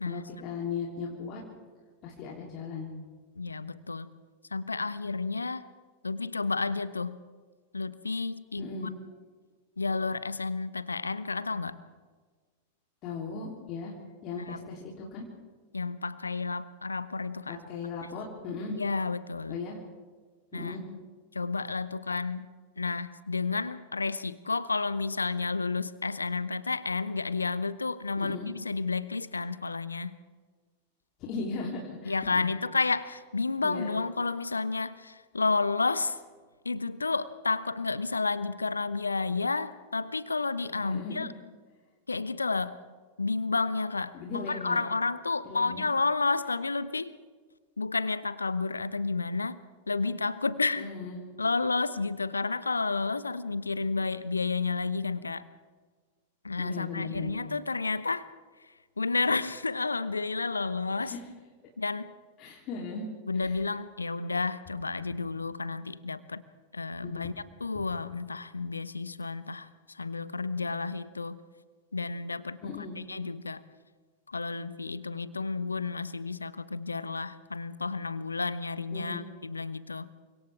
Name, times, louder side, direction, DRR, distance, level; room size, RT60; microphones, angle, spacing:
voice 1, 0.0-1.4 2.0-2.9 8.6-8.9 13.0-13.9 14.2-15.3 17.5-18.8 19.5-19.8 20.5-20.8 28.2-28.5 31.3-32.5 33.6-34.0 40.8-41.3 44.1-44.8 45.5-45.9 50.8-51.2 56.6-57.4 61.0-61.2 62.4-63.1 63.3-63.6 67.0-67.3 72.6-73.0 78.9-79.2, left 4 dB, 40° left, -2 dB, 3.5 m, -37 dB
voice 2, 3.4-4.1 4.5-5.7 6.0-7.2 7.7-8.9 9.8-11.8 14.4-14.6 15.7-17.6 18.7-19.6 20.5-20.8 21.3-22.5 22.8-30.2 32.0-36.2 36.6-41.3 42.1-42.8 43.2-47.1 47.8-49.6 49.9-50.9 51.4-55.4 56.4-58.3 59.0-61.1 61.8-62.1 63.3-66.4 66.7-67.3 67.6-71.4 71.9-72.7 73.1-73.6 74.3-80.1, left 3 dB, 80° left, 17 dB, 0.8 m, -31 dB
29.0 x 25.0 x 3.6 m, 1.5 s
figure-of-eight pair, 90°, 0 cm